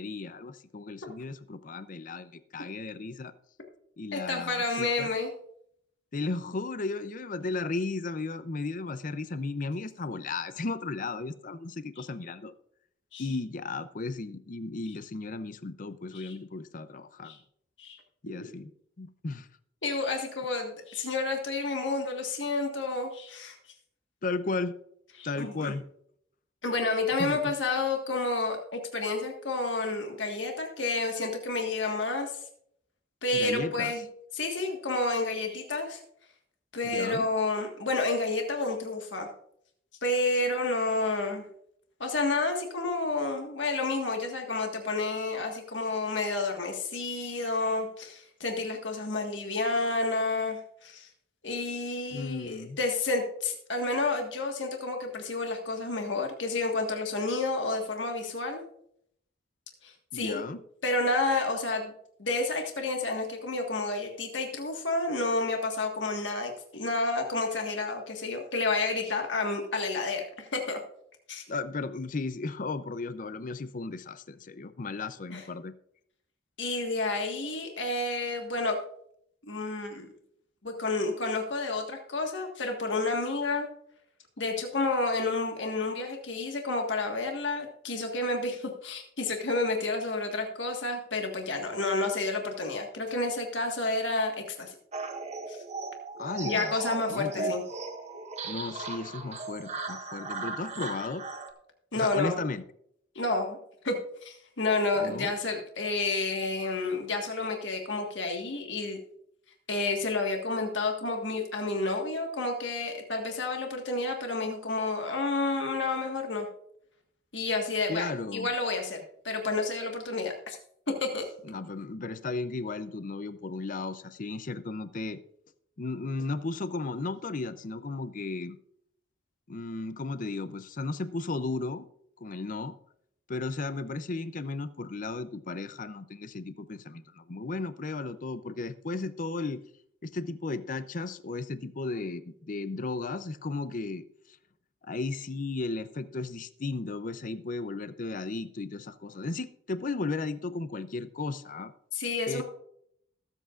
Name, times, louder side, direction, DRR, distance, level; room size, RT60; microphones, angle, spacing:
voice 1, 0.0-3.3 4.0-5.1 6.1-12.5 13.2-17.3 18.2-18.7 19.0-19.5 24.2-24.7 25.2-25.8 27.2-27.5 33.3-33.9 36.9-37.3 52.1-52.8 60.1-60.6 71.5-75.7 96.2-96.7 97.1-97.5 98.4-101.2 101.9-102.6 105.0-105.3 117.9-118.5 121.4-125.2 125.8-128.6 129.5-131.9 132.2-132.7 133.3-139.6 140.0-144.0 144.8-151.7 152.3-152.4, left 3 dB, 45° left, 13 dB, 0.5 m, -35 dB
voice 2, 4.1-5.3 12.0-12.1 13.1-13.3 16.1-16.3 17.2-17.4 17.8-18.0 19.8-23.5 25.2-25.7 26.6-32.3 33.2-34.0 34.3-36.0 36.7-39.3 40.0-41.4 42.0-51.1 51.4-58.6 59.8-60.4 60.8-61.9 62.2-70.8 71.3-71.4 75.3-75.4 76.6-78.8 79.5-80.1 80.6-83.7 84.4-94.7 95.5-95.6 96.4-97.6 101.9-102.4 103.1-103.6 103.8-103.9 104.2-109.0 109.7-116.5 117.3-119.0 119.2-120.6 121.0-121.2 151.9-152.4, left 3 dB, 85° left, 2 dB, 1.6 m, -30 dB
sound 1, 94.9-101.5, right 3 dB, 35° right, 1.4 m, -37 dB
20.5 x 8.2 x 2.5 m, 0.70 s
head